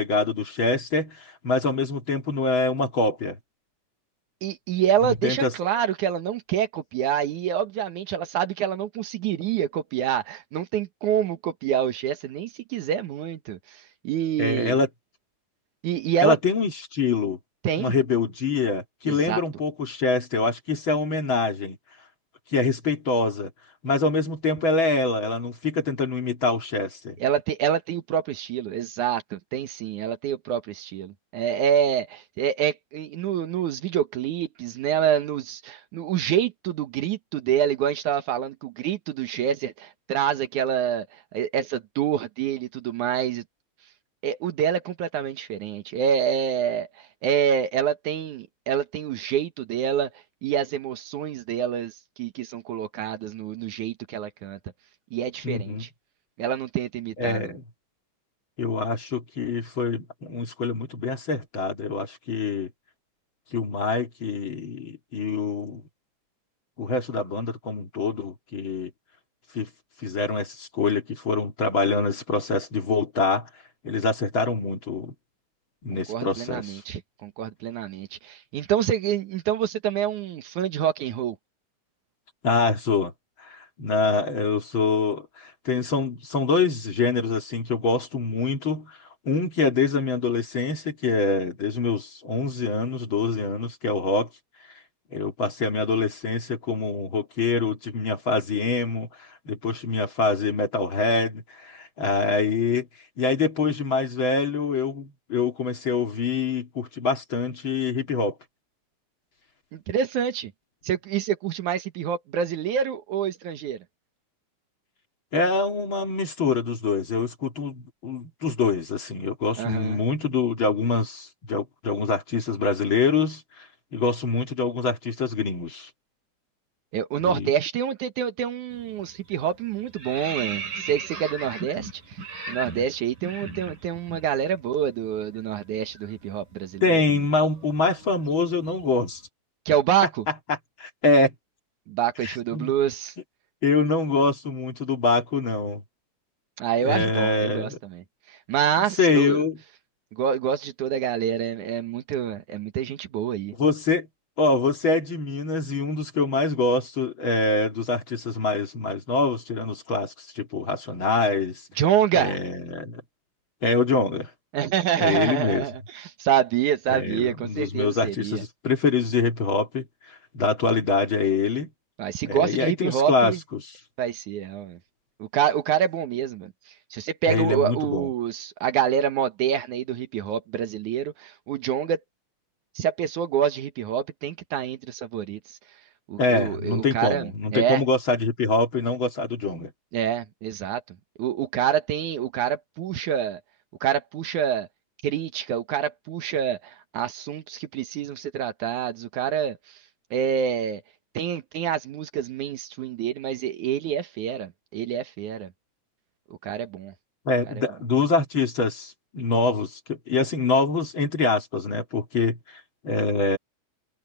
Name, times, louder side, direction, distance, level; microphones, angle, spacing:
voice 1, 0.0-3.4 5.2-5.5 14.4-14.9 16.2-17.4 17.8-21.8 22.5-23.5 23.8-27.2 55.4-55.8 57.2-57.6 58.6-62.7 63.5-65.8 66.8-68.9 69.5-69.7 70.0-73.5 73.8-75.1 75.8-76.8 82.4-83.1 83.4-89.0 89.3-94.3 95.1-102.9 103.2-108.4 115.3-123.7 123.9-125.9 127.2-127.5 136.8-139.2 140.5-141.3 142.2-142.7 143.6-145.8 146.8-147.8 149.0-149.6 153.6-154.1 154.4-161.7 162.1-163.0 163.6-164.3 165.0-165.7 166.9-171.7 172.3-173.8 177.3-178.1 186.2-189.7 207.3-213.4, left 3 dB, 40° left, 2.8 m, -25 dB
voice 2, 4.4-14.8 15.8-16.4 17.6-18.0 19.1-19.4 27.2-43.4 44.2-50.1 50.4-54.6 55.1-55.9 56.4-57.6 75.9-81.4 109.7-110.5 110.8-113.8 119.6-120.0 126.9-132.2 132.5-137.0 139.7-140.2 141.9-143.1 146.6-149.4 150.1-153.5 161.8-162.4 164.5-168.4 172.0-173.4 174.0-174.8 175.2-176.5 176.9-182.0 182.8-185.6 186.1-187.8 189.9-190.8 191.2-193.4 193.8-194.7 195.0-199.6 200.1-200.8 201.1-205.5 206.4-206.9, right 9 dB, 75° right, 2.6 m, -26 dB
sound 1, 128.7-129.0 129.3-134.3 134.5-134.7 135.0-139.1, right 4 dB, 90° right, 9.3 m, -37 dB
omnidirectional pair, 3.6 m